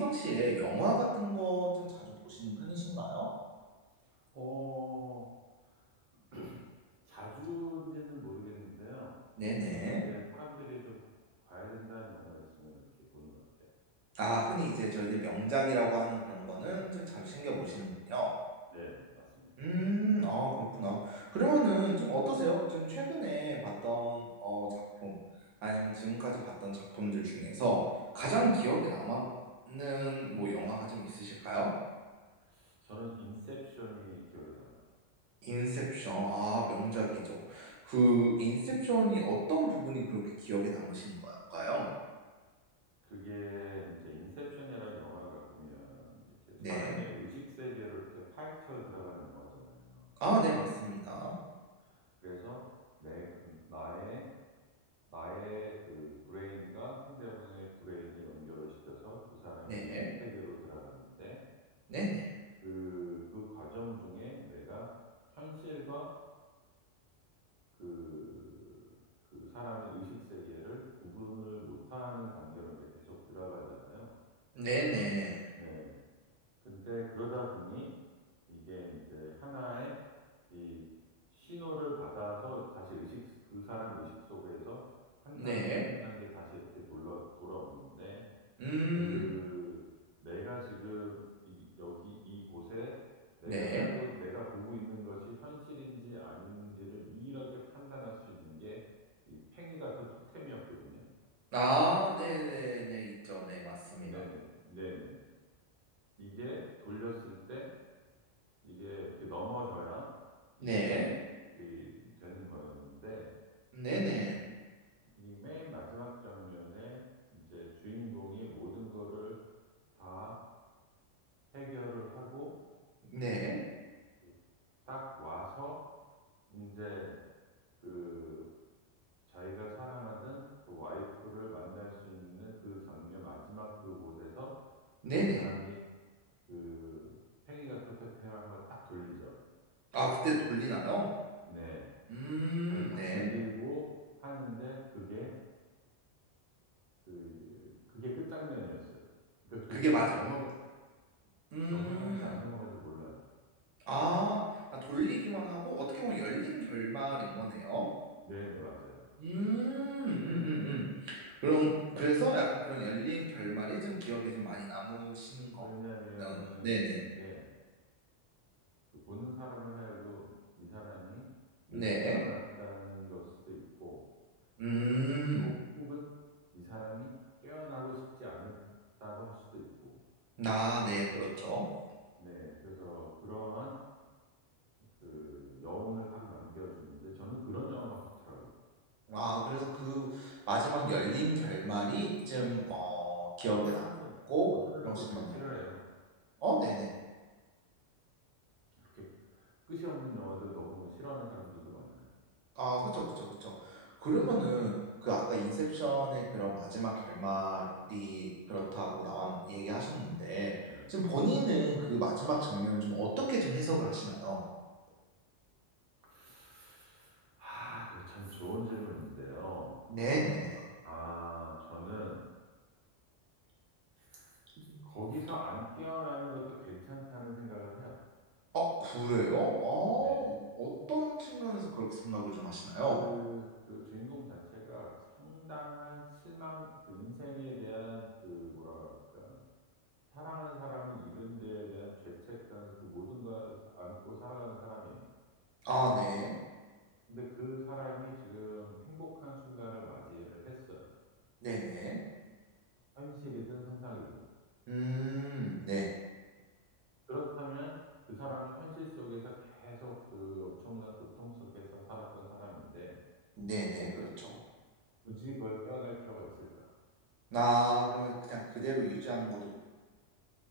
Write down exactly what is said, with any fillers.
평소에 영화 같은 거 좀 자주 보시는 편이신가요? 어... 자주는 모르겠는데요. 네네. 사람들이 좀 봐야 된다는 영화가 있으면 이렇게 보는 것 같아요. 아, 흔히 이제 저희들 명작이라고 하는 그런 거는 좀 자주 챙겨 보시는군요. 네, 맞습니다. 음, 아, 그렇구나. 그러면은 좀 어떠세요? 좀 최근에 봤던 어, 작품, 아니면 지금까지 봤던 작품들 중에서 가장 기억에 남는 뭐 영화가 좀 있으실까요? 저는 인셉션이 기억이 나요. 인셉션, 아, 명작이죠. 그 인셉션이 어떤 부분이 그렇게 기억에 남으시는 걸까요? 그게 이제 인셉션이라는 영화가 보면 이렇게 네. 사람의 의식 세계를 이렇게 파헤쳐 들어가는 거잖아요. 아, 네, 맞습니다. 그래서 내 나의 나의 그 브레인과 상대방의 브레인이 연결을 시켜서 그 사람의 네. 세계로 들어가는데 네. 그, 그 과정 중에 내가 현실과 그, 그 사람의 의식 세계를 구분을 못하는 관계로 계속 들어가잖아요. 네네. 네. 근데 그러다 보니 이게 이제 하나의 이 신호를 받아서 다시 의식, 그 사람 의식 속에서 한 단계 네. 한 단계 다시 이렇게 돌아, 돌아오는데 음. 그 내가 지금 이, 여기 이곳에 내가, 네. 내가 보고 있는 것이 현실인지 아닌지를 유일하게 판단할 수 있는 게 이 팽이 같은 토템이었거든요. 아, 네네네, 있죠. 네, 맞습니다. 네, 네. 이게 돌렸을 때 이게 이렇게 넘어져야 네. 이 되는 거였는데 네네. 이 맨 마지막 장면에 이제 주인공이 모든 거를 다 해결을 하고 네. 딱 와서 이제 그 자기가 사랑하는 그 와이프를 만날 수 있는 그 장면 마지막 그곳에서 네네. 사람이 그 팽이가 토테페라는 걸 딱 돌리죠. 아, 그때 돌리나요? 네. 음, 네. 돌리고 하는데 그게 그 그게 끝장면이었어요. 그러니까 그게 맞아요. 음. 안 먹어도 몰라요. 아, 아, 돌리기만 하고 어떻게 보면 열린 결말인 거네요. 네, 맞아요. 음, 음, 음, 음. 그럼 그래서 약간 그런 열린 결말이 좀 기억에 좀 많이 남으시는 거. 왜냐면 네네. 그 보는 사람을 해도 이 사람이 네. 났다는 걸 수도 있고, 음. 혹은 이 사람이 깨어나고 싶지 않다고 할 수도 있고. 아, 네, 그렇죠. 네, 그래서 그러한 그 여운을 딱 남겨주는데 저는 그런 영화가 좋더라고요. 아, 그래서 그 마지막 열린 결말이 좀 어, 기억에 남고 그러시면 싫어요. 어, 네네. 이렇게 끝이 없는 영화들 너무 싫어하는 사람들도 많아요. 아, 그쵸, 그쵸, 그쵸. 그러면은 그 아까 인셉션의 그런 마지막 결말이 그렇다고 나와 얘기하셨는데 지금 본인은 그 마지막 장면을 좀 어떻게 좀 해석을 하시나요? 아, 그거 참 좋은 질문인데요. 네. 아, 저는 거기서 안 깨어나는 것도 괜찮다는 생각을 해요. 아, 그래요? 아, 네. 어떤 측면에서 그렇게 생각을 좀 하시나요? 그, 그 주인공 자체가 상당한 실망, 그 인생에 대한 그 뭐라 그럴까, 사랑하는 사람을 잃은 데에 대한 죄책감, 그 모든 걸 안고 살아가는 사람이에요. 아, 네. 근데 그 사람이 지금 행복한 순간을 맞이를 했어요. 네네. 현실이든 상상이든. 음, 네. 그렇다면 그 사람은 현실 속에서 계속 그 엄청난 고통 속에서 살았던 사람인데 네네, 그렇죠. 굳이 그걸 깨어날 필요가 있을까? 아, 그러면 그냥 그대로 유지하는 것도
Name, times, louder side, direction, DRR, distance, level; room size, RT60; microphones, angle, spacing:
voice 1, 0.0-3.3 9.4-10.0 14.1-18.3 19.6-25.1 25.6-27.8 28.1-29.2 29.7-31.7 35.4-41.8 46.6-47.0 50.2-51.4 59.7-60.1 61.9-62.3 74.5-75.4 85.3-85.8 88.6-89.2 93.5-93.8 101.5-104.1 110.6-111.1 113.7-114.4 123.1-123.6 135.0-135.4 139.9-141.1 142.1-143.3 149.7-150.0 151.5-152.4 153.9-154.4 154.8-157.9 159.2-165.7 166.2-167.0 171.7-172.2 174.6-175.5 180.4-181.6 189.1-193.8 194.3-194.5 194.8-195.3 196.4-196.9 202.6-204.7 205.0-214.4 219.9-220.6 224.6-224.7 228.5-233.0 245.6-246.4 251.4-252.0 254.7-255.9 263.4-264.3 267.3-269.5, right 2 dB, 85° right, -3 dB, 0.9 m, -33 dB
voice 2, 4.3-5.3 6.3-6.7 7.1-9.2 9.6-11.0 11.4-12.8 13.1-13.7 16.4-16.9 18.7-19.5 28.3-28.5 32.5-34.8 38.3-38.4 43.1-50.1 52.2-52.6 53.0-54.3 55.1-61.4 62.6-64.9 65.3-66.1 67.8-68.8 69.3-74.1 75.5-76.0 76.6-77.9 78.5-80.0 80.5-80.9 81.3-84.8 85.2-88.2 88.9-89.8 90.2-93.0 93.4-98.8 99.3-101.0 104.0-105.2 106.2-107.7 108.6-110.1 110.6-111.2 111.6-113.3 115.1-117.1 117.3-119.4 119.9-120.4 121.5-122.5 124.2-124.3 124.9-125.8 126.5-127.2 127.8-128.5 129.3-134.5 135.0-135.8 136.5-137.2 137.5-139.3 141.5-141.9 142.7-143.9 144.2-145.3 147.1-149.1 149.4-150.5 151.7-153.2 158.2-159.1 165.5-167.5 169.0-171.3 171.7-174.0 174.6-175.0 175.4-176.1 176.5-177.1 177.4-178.6 179.0-180.0 182.2-183.8 185.0-188.5 192.7-192.8 193.6-194.2 194.6-195.8 198.8-199.1 199.4-202.1 210.6-210.9 216.0-219.8 220.8-222.3 224.0-224.4 224.8-228.0 230.0-230.3 232.9-239.4 240.1-245.1 247.1-250.9 253.0-254.2 257.1-263.0 265.0-266.7, equal, 50° right, -5 dB, 0.6 m, -44 dB
2.5 x 2.2 x 2.4 m, 1.3 s
omnidirectional pair, 1.2 m